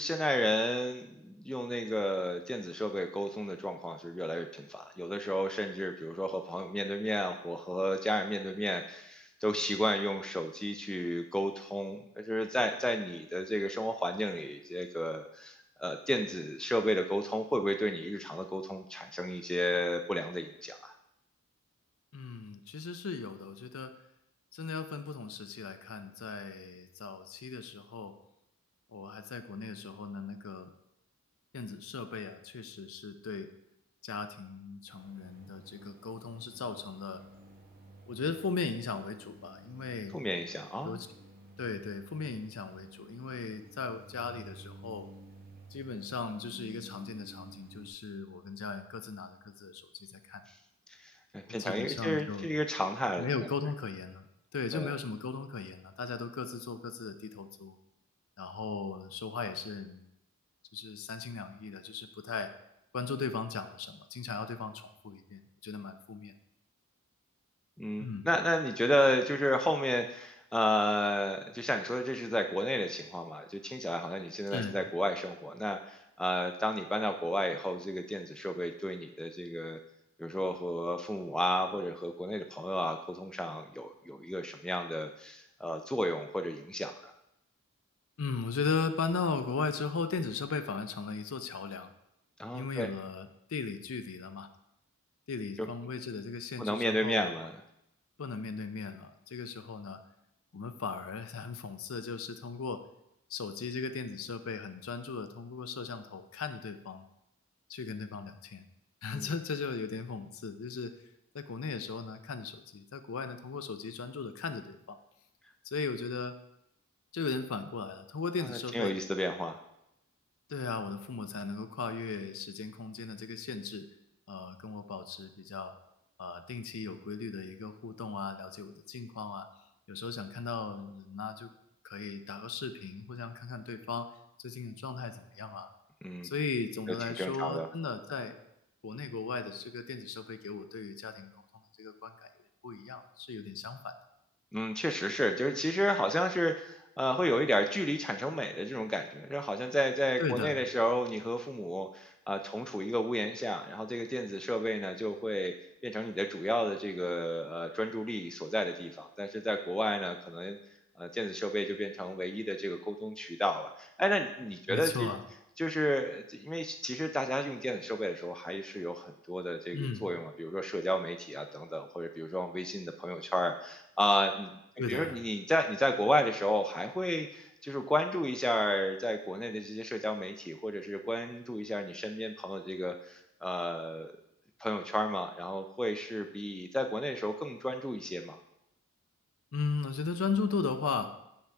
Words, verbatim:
现代人用那个电子设备沟通的状况是越来越频繁，有的时候甚至比如说和朋友面对面，或和家人面对面，都习惯用手机去沟通。那就是在在你的这个生活环境里，这个呃电子设备的沟通会不会对你日常的沟通产生一些不良的影响啊？嗯，其实是有的。我觉得真的要分不同时期来看，在早期的时候，我还在国内的时候呢，那个电子设备啊，确实是对家庭成员的这个沟通是造成了，我觉得负面影响为主吧。因为负面影响啊。尤其对对，负面影响为主，因为在家里的时候，基本上就是一个常见的场景，就是我跟家人各自拿着各自的手机在看。哎变成一个这基本上是这是一个常态了，没有沟通可言了。对，就没有什么沟通可言了，大家都各自做各自的低头族，然后说话也是就是三心两意的，就是不太关注对方讲了什么，经常要对方重复一遍，觉得蛮负面的。嗯，嗯。那那你觉得就是后面，呃，就像你说的，这是在国内的情况嘛，就听起来好像你现在是在国外生活。那呃，当你搬到国外以后，这个电子设备对你的这个，比如说和父母啊，或者和国内的朋友啊，沟通上有有一个什么样的呃作用或者影响呢？嗯，我觉得搬到国外之后，电子设备反而成了一座桥梁，因为有啊对，了地理距离了嘛，地理就方位置的这个限制不能面对面之后，了。不能面对面了。这个时候呢，我们反而很讽刺的就是通过手机这个电子设备，很专注的通过摄像头看着对方，去跟对方聊天。这嗯。这就有点讽刺，就是在国内的时候呢，看着手机，在国外呢，通过手机专注的看着对方。所以我觉得就有点反过来了，通过电子啊，设备，挺有意思的变化。对啊，我的父母才能够跨越时间空间的这个限制，呃，跟我保持比较呃定期有规律的一个互动啊，了解我的近况啊。有时候想看到人呐、就可以打个视频，互相看看对方最近的状态怎么样啊。嗯，所以总的来这挺正常说，的。真的在国内国外的这个电子设备给我对于家庭沟通的这个观感有点不一样，是有点相反的。嗯，确实是，就是其实好像是，呃，会有一点儿距离产生美的这种感觉，就好像在在国内的对的，时候，你和父母啊、同处一个屋檐下，然后这个电子设备呢就会变成你的主要的这个呃专注力所在的地方，但是在国外呢，可能呃电子设备就变成唯一的这个沟通渠道了。哎，那你觉没得这错。就是因为其实大家用电子设备的时候，还是有很多的这个作用嗯，啊，比如说社交媒体啊等等，或者比如说微信的朋友圈儿啊，你比如说你对的。你在你在国外的时候，还会就是关注一下儿在国内的这些社交媒体，或者是关注一下儿你身边朋友这个呃朋友圈儿吗？然后会是比在国内的时候更专注一些吗？嗯，我觉得专注度的话。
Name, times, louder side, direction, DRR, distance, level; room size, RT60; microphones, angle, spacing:
voice 1, 0.0-20.9 40.1-41.0 50.9-53.2 54.7-54.9 67.8-79.8 80.2-87.1 92.4-92.9 95.6-95.7 96.6-97.6 109.1-109.4 118.5-119.6 136.0-136.3 137.2-137.7 144.5-155.6 155.8-160.6 161.0-165.1 165.6-174.6 174.9-184.1 184.6-188.4, equal, 5° left, 5 dB, 0.3 m, -32 dB
voice 2, 22.1-23.9 24.5-28.1 28.9-30.7 31.5-33.5 34.0-37.2 38.1-40.2 40.8-41.1 41.6-45.1 45.7-49.8 50.1-50.4 51.6-52.5 53.2-54.3 54.5-57.8 58.4-60.1 60.7-62.5 62.9-66.3 68.0-68.3 74.5-74.8 88.2-91.9 92.5-94.5 95.3-97.3 98.2-100.0 100.5-102.8 103.3-107.1 107.7-108.6 109.0-110.9 111.3-115.0 115.6-116.4 117.1-118.9 120.5-123.9 124.3-125.8 126.2-129.5 129.9-131.5 131.8-134.1 134.4-135.7 136.2-138.4 138.8-141.3 141.8-142.3 142.6-143.9 150.2-150.5 164.7-165.2 169.7-170.1 174.8-175.2 189.5-191.1, left 5 dB, 70° left, 10 dB, 0.5 m, -37 dB
sound 1, 34.9-47.9, right 1 dB, 40° right, 1.1 m, -54 dB
7.5 x 5.7 x 3.4 m, 0.81 s
head